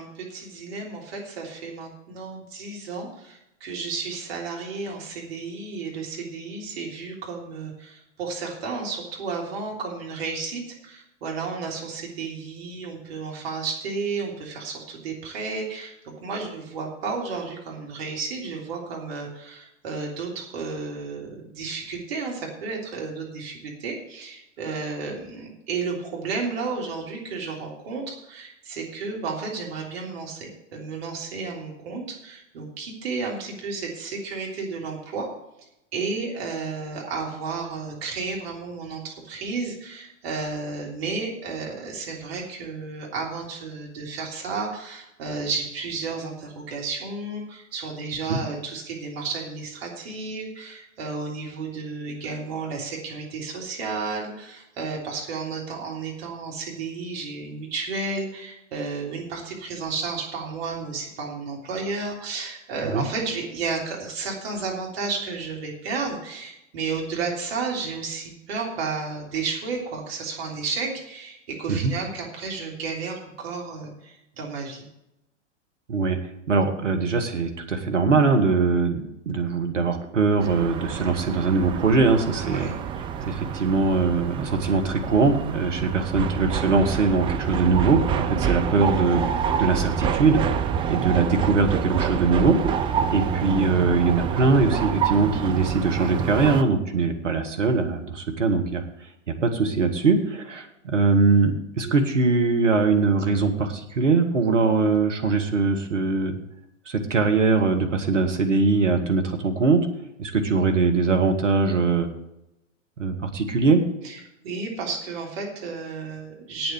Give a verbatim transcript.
Un petit dilemme, en fait, ça fait maintenant dix ans que je suis salariée en C D I et le C D I, c'est vu comme, heu, pour certains, hein, surtout avant, comme une réussite. Voilà, on a son C D I, on peut enfin acheter, on peut faire surtout des prêts. Donc moi, je le vois pas aujourd'hui comme une réussite, je le vois comme, heu heu, d'autres, heu, difficultés, hein, ça peut être, heu, d'autres difficultés. Hem et le problème là, aujourd'hui, que je rencontre, c'est que, bah, en fait, j'aimerais bien me lancer, heu, me lancer à mon compte, donc quitter un petit peu cette sécurité de l'emploi et heu, avoir, heu, créé vraiment mon entreprise. Heu, mais heu, c'est vrai qu'avant de de faire ça, heu, j'ai plusieurs interrogations sur déjà, heu, tout ce qui est démarches administratives, heu, au niveau de également la sécurité sociale, heu, parce qu'en notant en étant en C D I, j'ai une mutuelle, heu, une partie prise en charge par moi, mais aussi par mon employeur. Heu, en Oui. fait, je vais il y a que certains avantages que je vais perdre, mais au-delà de ça, j'ai aussi peur, bah, d'échouer quoi, que ça soit un échec et qu'au Mmh mh. final qu'après je galère encore, heu, dans ma vie. Ouais. Bah, alors, heu, déjà, c'est tout à fait normal, hein, de de vou d'avoir peur, heu, de se lancer dans un nouveau projet, hein. Ça, c'est Ouais. c'est effectivement, heu, un sentiment très courant, heu, chez les personnes qui veulent se lancer dans quelque chose de nouveau. En fait, c'est la peur de de l'incertitude et de la découverte de quelque chose de nouveau et puis, heu, il y en a plein et aussi effectivement qui décident de changer de carrière, hein, donc tu n'es pas la seule, heu, dans ce cas, donc il y a il y a pas de souci là-dessus. Hem, est-ce que tu as une raison particulière pour vouloir, heu, changer ce ce cette carrière, heu, de passer d'un C D I à te mettre à ton compte? Est-ce que tu aurais des des avantages, heu heu, particuliers? Oui, parce qu'en fait, heu, je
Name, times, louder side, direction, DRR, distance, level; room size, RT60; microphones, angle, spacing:
voice 1, 0.0-15.9 16.2-35.3 35.9-74.8 82.4-82.7 114.0-116.7, right 4 dB, 55° right, -1 dB, 3.4 m, -32 dB
voice 2, 76.5-79.0 79.3-82.7 83.2-89.2 89.6-90.4 90.9-92.6 93.1-98.9 99.3-106.4 106.9-109.9 110.2-112.1 113.0-113.8, right 4 dB, 75° right, 4 dB, 1.9 m, -21 dB
sound 1, 80.4-96.6, right 8 dB, 15° right, 0.5 m, -27 dB
8.7 x 7.9 x 8.2 m, 0.86 s
figure-of-eight pair, 100°, 37 cm